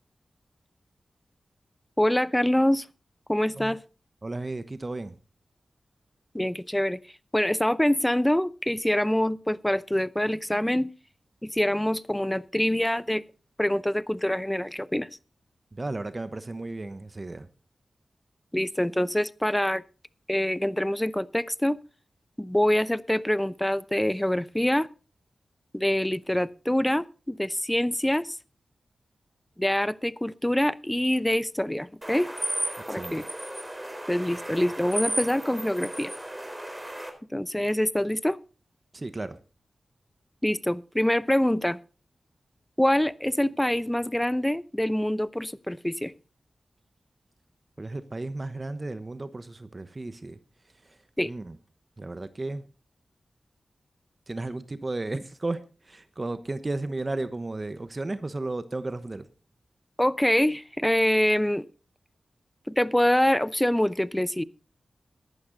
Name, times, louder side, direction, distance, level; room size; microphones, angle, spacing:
voice 1, 2.0-2.9 3.3-3.8 6.3-7.0 7.3-10.9 11.4-13.2 13.6-15.1 18.5-19.8 20.3-21.8 22.4-24.9 25.7-28.4 29.6-32.3 32.9-33.3 34.1-36.1 37.3-38.4 40.4-41.8 42.8-46.1 51.2-51.3 60.0-61.7 62.7-64.4, left 1 dB, 10° left, 0.7 m, -25 dB
voice 2, 4.2-5.2 15.7-17.5 32.9-33.1 38.9-39.4 47.8-50.4 51.3-51.6 52.0-52.6 54.3-59.2, right 2 dB, 40° right, 1.0 m, -34 dB
sound 1, 32.0-37.1, right 1 dB, 15° right, 4.1 m, -34 dB
15.0 x 11.0 x 3.9 m
cardioid pair, 40°, 0 cm